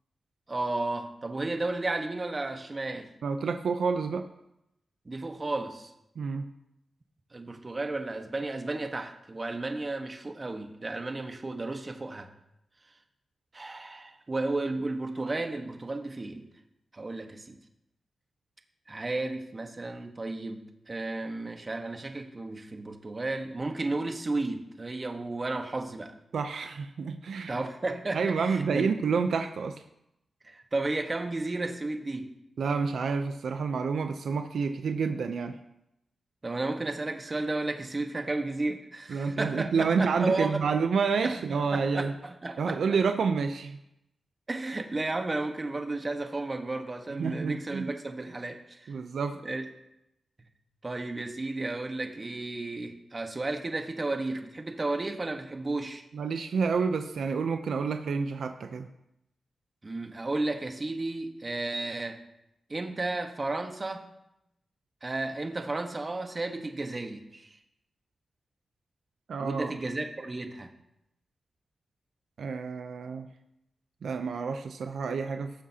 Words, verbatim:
اه طب وهي الدولة دي على اليمين ولا على الشمال؟ انا قلت لك فوق خالص بقى. دي فوق خالص. امم. البرتغال ولا اسبانيا؟ اسبانيا تحت والمانيا مش فوق قوي، لا المانيا مش فوق، ده روسيا فوقها. و- و- والبرتغال، البرتغال دي فين؟ هقول لك يا سيدي. عارف مثلا؟ طيب آم، مش عارف، انا شاكك مش في البرتغال، ممكن نقول السويد هي، وانا وحظي بقى. صح. طب ايوه يا عم، الباقيين كلهم تحت اصلا. طب هي كام جزيرة السويد دي؟ لا مش عارف الصراحة المعلومة، بس هما كتير كتير جدا يعني. طب انا ممكن اسالك السؤال ده واقول لك السويد فيها كام جزيرة؟ لو انت لو انت عندك المعلومة ماشي، لو يعني لو هتقول لي رقم ماشي. لا يا عم، انا ممكن برضه، مش عايز اخمك برضه عشان نكسب المكسب بالحلال. بالظبط. ماشي. طيب يا سيدي اقول لك ايه، آه سؤال كده فيه تواريخ، بتحب التواريخ ولا ما بتحبوش؟ معليش فيها قوي، بس يعني قول ممكن اقول لك رينج حتى كده. أمم، اقول لك يا سيدي، آه امتى فرنسا، آه امتى فرنسا اه سابت الجزائر وادت اه. الجزائر حريتها؟ آه، لا ما اعرفش الصراحة اي حاجة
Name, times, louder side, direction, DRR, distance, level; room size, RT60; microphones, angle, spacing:
voice 1, 0.5-3.1 5.0-5.9 7.3-12.3 13.5-16.5 16.9-17.6 18.9-26.1 27.5-28.9 30.4-32.3 36.4-40.6 41.2-42.8 44.5-48.9 49.4-49.6 50.8-56.0 59.8-62.2 62.7-64.1 65.0-67.6 69.4-70.7, right 2 dB, 35° right, 5 dB, 1.3 m, -33 dB
voice 2, 3.2-4.3 6.2-6.5 26.3-27.6 28.1-29.8 32.6-35.6 39.1-42.1 42.6-43.8 47.2-47.9 48.9-49.4 56.1-58.9 69.3-69.7 72.4-73.3 74.0-75.5, right 5 dB, 75° right, 7 dB, 0.6 m, -29 dB
18.0 x 7.4 x 2.9 m, 0.84 s
cardioid pair, 70°, 0 cm